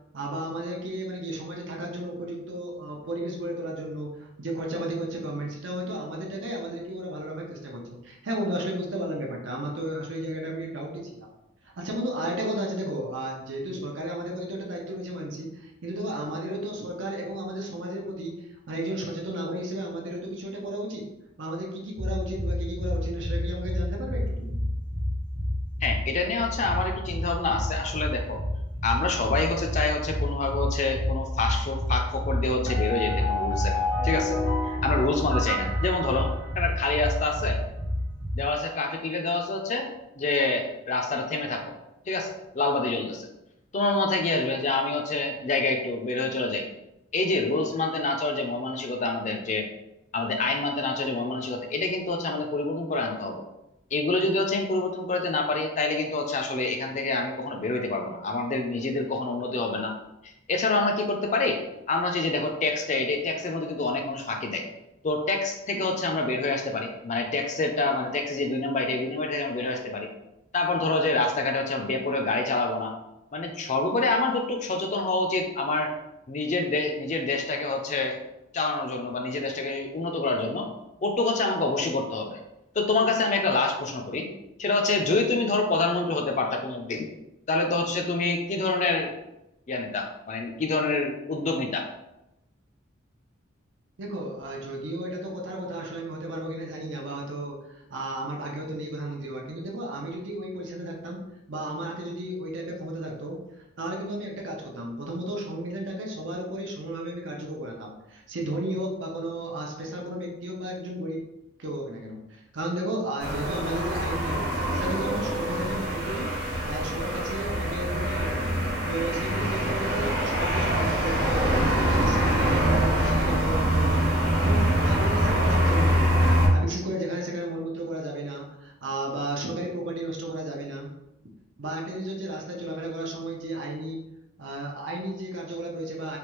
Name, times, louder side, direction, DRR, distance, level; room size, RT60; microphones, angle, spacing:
voice 1, 0.1-11.3 11.8-21.1 21.4-24.6 94.0-101.2 101.5-103.4 103.8-111.2 111.6-116.3 116.6-118.5 118.9-121.6 121.9-124.0 124.4-130.9 131.6-134.0 134.4-136.2, right 1 dB, 70° right, 0 dB, 0.6 m, -33 dB
sound 1, 22.0-38.4, left 1 dB, 25° right, 0.4 m, -30 dB
voice 2, 25.8-28.4 28.8-33.7 34.0-34.4 34.6-36.3 36.6-37.6 38.4-39.9 40.2-41.7 42.1-43.3 43.7-46.7 47.1-49.7 50.1-53.4 53.9-59.9 60.5-61.6 61.9-64.6 65.0-70.1 70.5-72.9 73.3-75.9 76.3-78.2 78.5-80.7 81.0-82.4 82.7-84.3 84.6-87.1 87.5-89.1 89.7-91.9, left 3 dB, 35° left, 3 dB, 0.4 m, -27 dB
sound 2, 32.7-37.0, left 2 dB, 75° left, 0.7 m, -31 dB
sound 3, 113.2-126.5, equal, 50° right, 1.2 m, -24 dB
3.3 x 2.3 x 3.0 m, 0.90 s
head